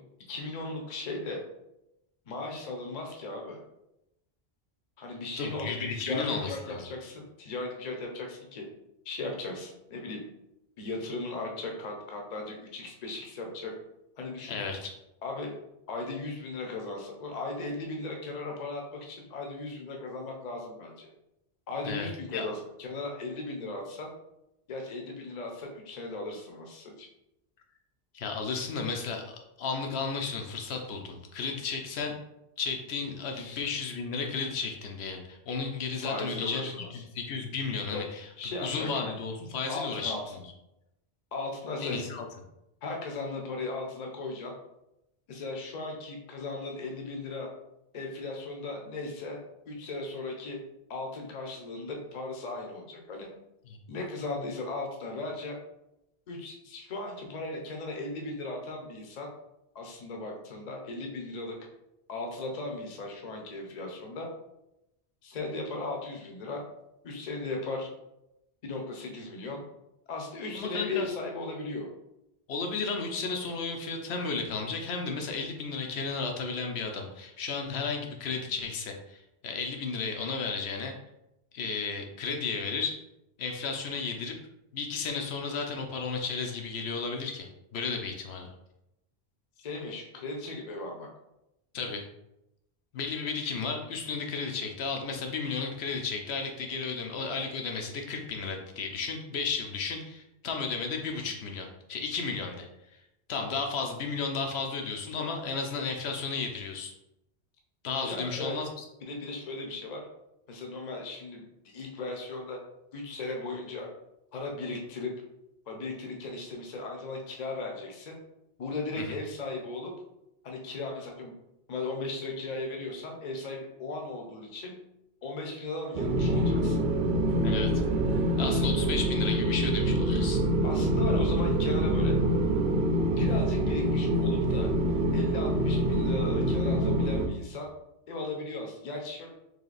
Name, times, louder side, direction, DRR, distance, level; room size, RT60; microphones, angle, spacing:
voice 1, 0.3-1.4 2.3-3.6 5.0-8.6 9.0-10.2 10.8-13.7 14.2-14.6 15.2-15.5 15.9-21.1 21.7-24.1 24.7-27.1 33.3-33.6 35.9-36.9 37.9-38.0 38.4-39.2 39.7-40.2 41.3-42.1 42.8-44.5 45.3-47.5 47.9-49.4 49.7-50.6 50.9-53.3 53.9-55.6 56.3-59.3 59.7-61.6 62.1-64.3 65.2-66.6 67.0-67.9 68.6-69.6 70.1-71.9 89.6-91.1 108.0-108.6 109.1-110.0 110.5-111.5 111.7-112.6 112.9-113.9 114.3-115.1 115.7-118.2 118.6-119.9 120.4-121.3 121.7-124.8 125.2-126.8 130.6-132.2 133.2-134.7 135.1-137.7 138.1-139.3, left 2 dB, 45° left, 1 dB, 0.7 m, -37 dB
voice 2, 5.4-6.9 14.5-14.9 21.8-22.5 28.1-32.2 32.6-36.7 36.9-38.2 38.6-40.1 41.8-42.3 53.6-53.8 70.5-71.1 72.5-80.9 81.5-83.0 83.4-84.4 84.7-87.5 87.7-88.5 91.7-92.0 92.9-102.7 103.3-106.9 107.8-108.7 119.0-119.1 127.4-127.8 128.4-130.4, left 4 dB, 75° left, 3 dB, 0.9 m, -33 dB
sound 1, 125.9-137.3, right 1 dB, 60° right, 0.6 m, -26 dB
3.3 x 2.7 x 3.9 m, 0.87 s
omnidirectional pair, 1.1 m